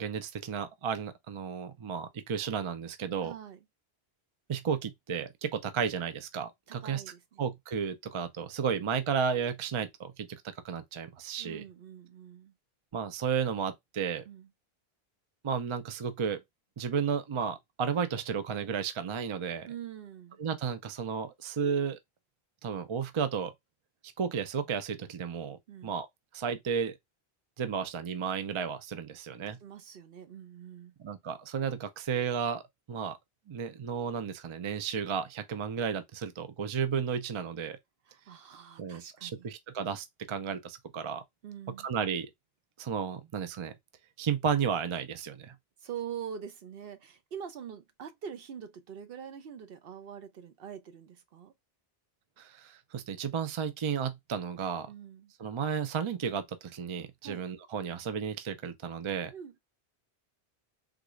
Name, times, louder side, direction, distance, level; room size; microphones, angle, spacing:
voice 1, 0.0-3.3 4.5-7.0 7.4-11.6 12.9-14.2 15.4-16.4 16.8-19.7 20.4-22.0 22.6-23.5 24.2-26.1 26.3-27.0 27.6-29.6 31.0-32.6 32.9-33.2 33.5-37.8 38.8-41.2 41.8-42.3 42.8-43.7 44.2-45.5 52.4-54.9 55.4-59.3, right 7 dB, 45° right, 0.4 m, -33 dB
voice 2, 3.2-3.6 6.7-7.4 11.4-12.5 14.3-14.5 19.7-20.4 25.7-26.0 29.6-30.9 38.1-39.5 41.4-41.9 45.8-51.5 54.9-55.3 57.2-57.4 59.3-59.6, right 8 dB, 70° right, 0.8 m, -44 dB
3.8 x 2.3 x 3.0 m
omnidirectional pair, 1.0 m